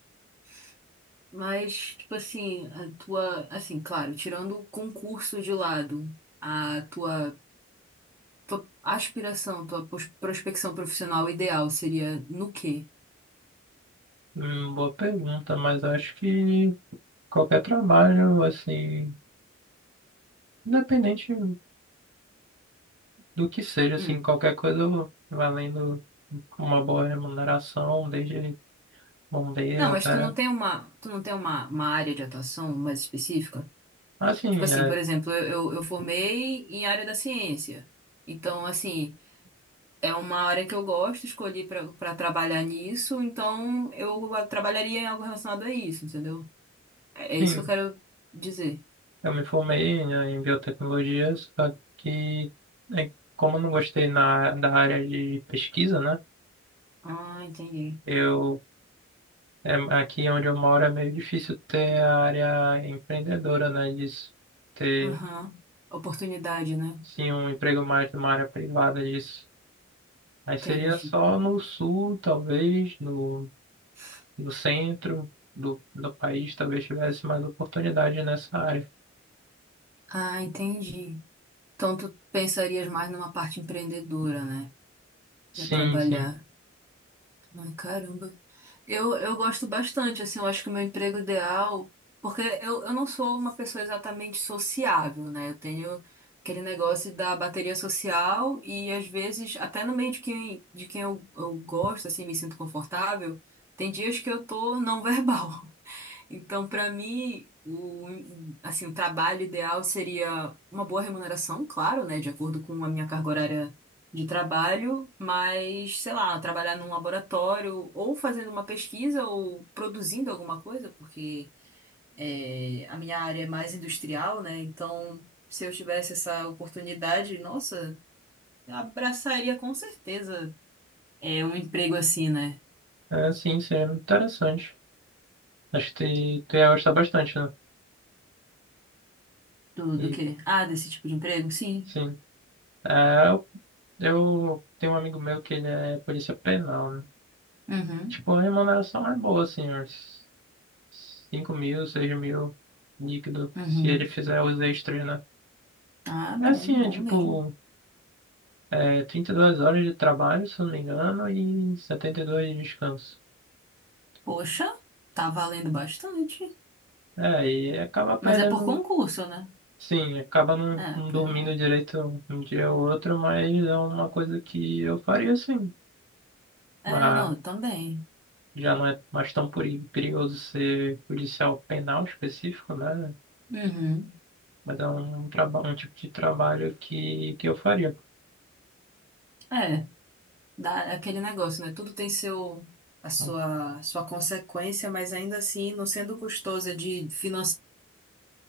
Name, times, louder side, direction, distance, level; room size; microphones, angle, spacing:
voice 1, 1.3-6.2 6.4-7.3 8.5-12.8 24.0-24.2 29.8-33.6 34.6-37.8 38.3-39.2 40.0-46.5 47.1-48.0 48.3-48.8 57.0-58.0 65.0-65.6 65.9-67.1 70.6-71.1 74.0-74.2 80.1-81.2 81.8-84.7 85.6-86.4 87.5-91.9 92.2-96.1 96.4-103.4 103.8-113.7 114.1-121.5 122.2-128.0 128.7-130.5 131.2-132.6 139.8-141.9 147.7-148.2 153.5-154.1 156.1-157.4 164.3-164.8 165.2-166.5 168.2-169.5 170.8-171.6 176.8-178.0 183.5-184.2 189.5-189.9 190.6-192.7 193.0-197.5, right 1 dB, 15° right, 0.9 m, -30 dB
voice 2, 14.3-16.7 17.3-19.2 20.6-21.6 23.4-26.0 26.3-28.5 29.3-30.3 34.2-34.9 47.4-47.7 49.2-51.7 52.0-52.5 52.9-53.1 53.4-56.2 58.1-58.6 59.6-64.3 64.8-65.2 67.2-69.4 70.5-73.5 74.4-75.3 75.6-78.8 85.5-86.3 133.1-134.7 135.7-137.5 140.0-140.2 141.9-142.1 142.8-143.4 144.0-147.0 148.3-150.2 150.9-152.5 153.0-153.5 153.8-155.2 156.4-157.5 158.7-163.1 167.2-168.8 169.8-175.7 176.9-177.3 178.5-183.1 184.7-187.9 193.2-193.3, right 1 dB, 70° right, 1.5 m, -25 dB
4.2 x 2.0 x 2.6 m
head